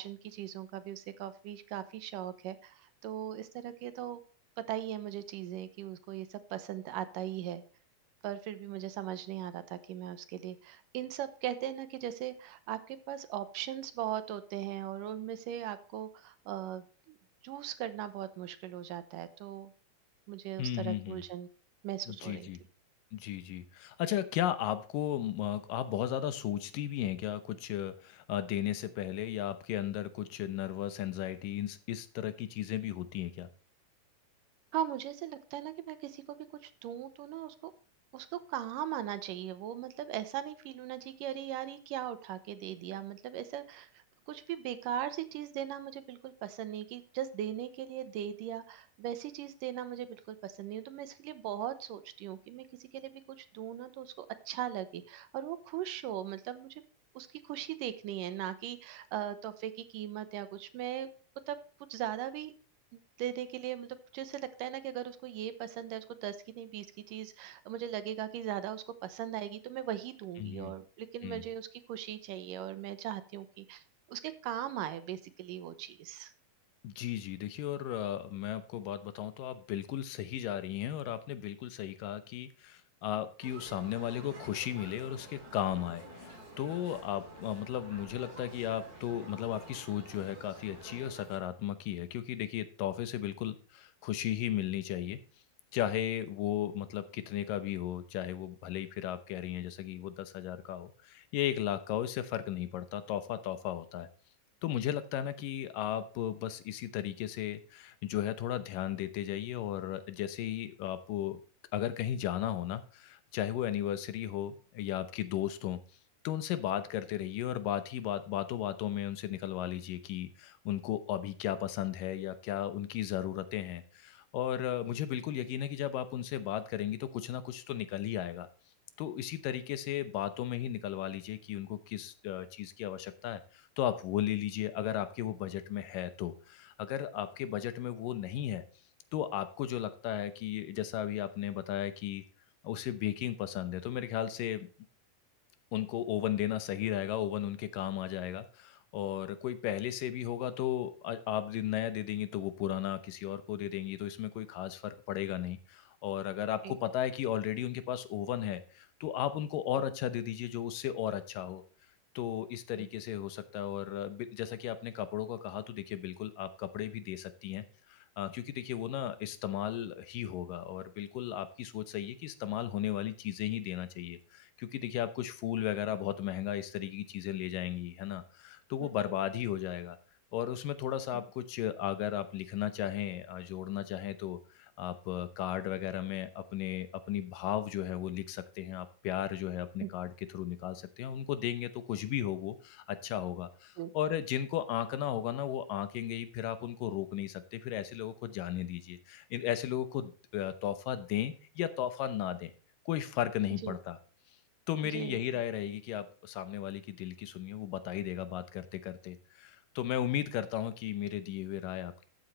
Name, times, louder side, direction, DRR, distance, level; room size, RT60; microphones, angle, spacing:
voice 1, 0.0-4.2 4.6-7.6 8.2-17.2 17.4-19.7 20.3-21.5 21.8-22.5 34.7-37.7 38.1-56.8 57.2-61.1 61.5-61.6 61.9-62.5 62.9-73.8 74.1-76.3 156.6-156.8 162.8-162.9 178.8-178.9 181.1-181.2 189.8-189.9 193.8-193.9 203.6-203.8 204.8-205.2, right 11 dB, 85° right, 12 dB, 2.4 m, -39 dB
voice 2, 20.6-21.2 22.1-22.6 23.1-33.5 70.4-70.7 71.2-71.4 76.8-95.2 95.7-104.1 104.6-111.4 111.7-115.8 116.2-128.5 129.0-138.6 139.1-142.2 142.6-144.7 145.7-161.6 162.2-167.6 167.9-180.0 180.3-202.5 202.9-204.0 204.7-212.0, left 11 dB, 80° left, 12 dB, 2.6 m, -35 dB
sound 1, 83.4-91.4, right 1 dB, 30° right, 2.9 m, -50 dB
14.0 x 7.9 x 3.2 m, 0.39 s
omnidirectional pair, 3.9 m